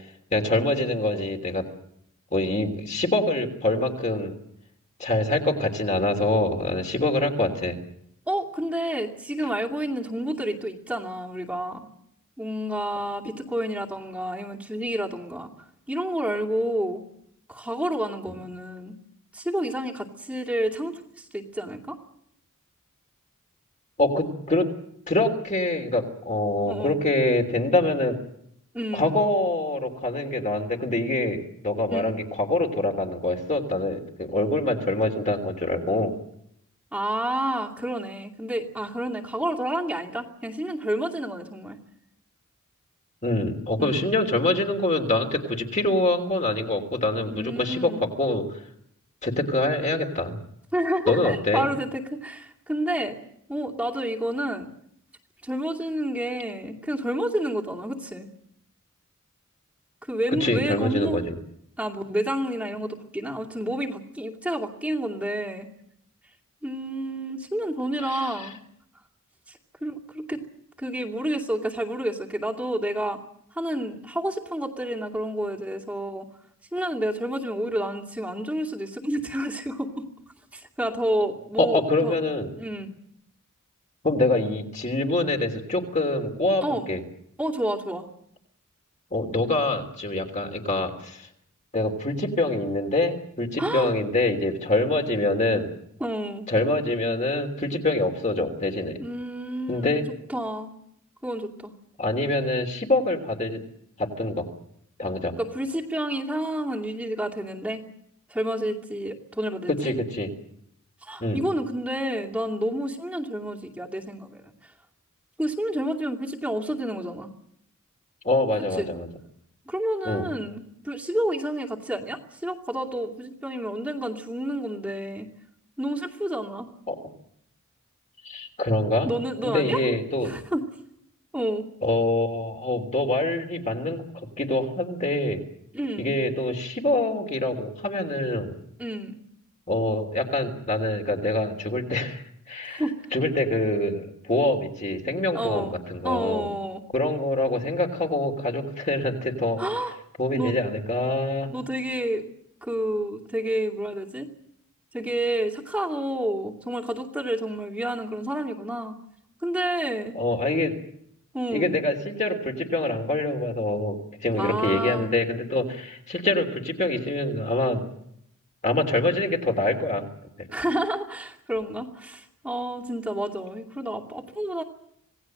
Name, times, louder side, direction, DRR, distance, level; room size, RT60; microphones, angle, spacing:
voice 1, 0.3-1.7 2.3-4.3 5.0-7.8 18.3-18.4 24.0-24.7 25.1-28.2 28.9-36.1 43.2-48.4 49.2-50.4 51.1-51.7 60.4-61.4 68.0-68.5 81.6-82.5 84.0-87.0 89.1-91.3 91.7-95.7 96.5-99.0 99.7-100.0 102.0-103.6 104.0-104.5 105.0-105.4 109.7-110.3 111.2-111.4 118.2-119.1 120.0-120.3 126.9-127.0 128.2-129.1 129.4-130.3 131.8-134.0 134.4-135.4 136.0-138.6 139.7-142.8 143.1-146.5 146.9-149.6 150.2-151.5 160.1-160.7 161.5-167.8 168.6-170.1 170.4-170.5, left 2 dB, 35° left, 3 dB, 3.1 m, -25 dB
voice 2, 8.3-11.9 12.4-15.5 15.9-17.0 17.5-18.9 19.3-22.0 26.6-27.0 28.7-29.2 31.9-32.1 36.9-41.8 43.8-44.0 47.3-48.0 50.7-53.2 53.5-54.7 55.4-58.3 60.0-61.2 61.8-65.7 66.6-68.6 69.5-70.4 70.8-73.2 73.5-76.3 76.7-80.1 80.5-82.1 82.6-82.9 86.6-86.9 87.4-88.1 93.6-93.9 96.0-96.5 99.0-100.0 100.3-100.7 101.2-101.7 105.4-107.8 108.3-110.0 111.0-114.7 115.4-117.3 118.8-118.9 119.7-125.3 125.8-126.7 129.0-129.8 130.2-130.6 131.3-131.6 135.7-136.1 138.8-139.2 142.7-142.9 145.3-145.7 146.0-146.8 149.6-150.0 150.3-150.6 151.5-152.2 152.6-154.3 154.9-158.9 159.4-160.2 161.3-161.8 164.4-165.1 170.5-174.6, right 1 dB, 5° right, -2 dB, 2.5 m, -29 dB
27.5 x 18.5 x 7.7 m, 0.73 s
head